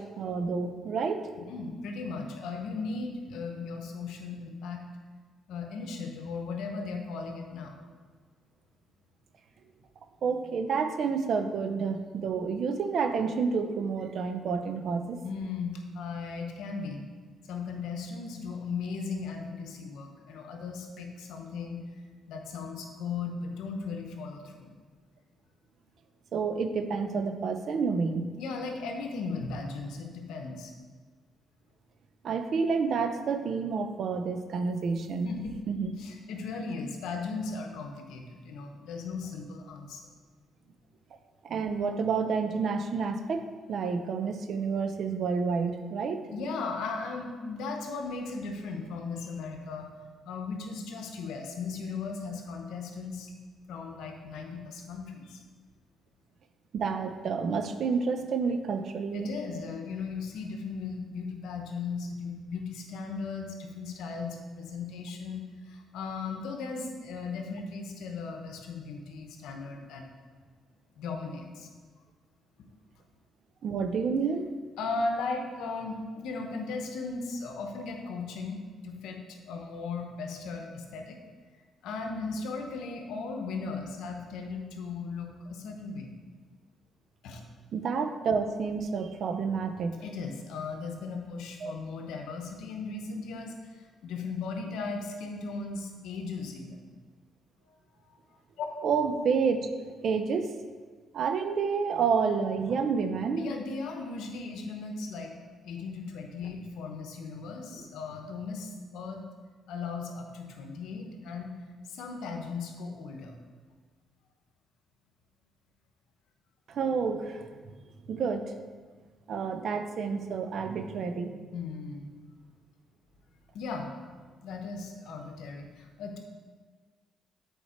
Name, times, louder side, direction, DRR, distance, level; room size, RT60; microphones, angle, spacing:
voice 1, 0.0-1.5 10.2-15.2 26.3-28.3 32.2-35.3 35.7-35.9 41.4-46.2 56.7-59.3 73.6-74.5 87.7-90.1 91.6-91.7 98.8-99.7 100.0-100.5 101.1-103.5 116.7-117.8 118.1-118.5 119.3-121.3, right 5 dB, 60° right, 8 dB, 0.6 m, -29 dB
voice 2, 1.4-4.8 5.5-7.8 15.2-17.0 17.4-21.8 22.3-24.8 28.4-30.7 35.2-35.5 36.0-40.1 46.3-49.9 50.2-53.4 53.7-55.4 59.1-70.1 71.0-71.7 74.8-81.2 81.8-86.1 87.2-87.4 90.0-96.9 98.6-98.7 103.4-105.3 105.6-109.2 109.7-111.5 111.9-113.3 121.5-122.1 123.5-123.9 124.4-126.2, left 4 dB, 85° left, 3 dB, 0.9 m, -37 dB
8.0 x 4.4 x 4.4 m, 1.5 s
cardioid pair, 90°, 0 cm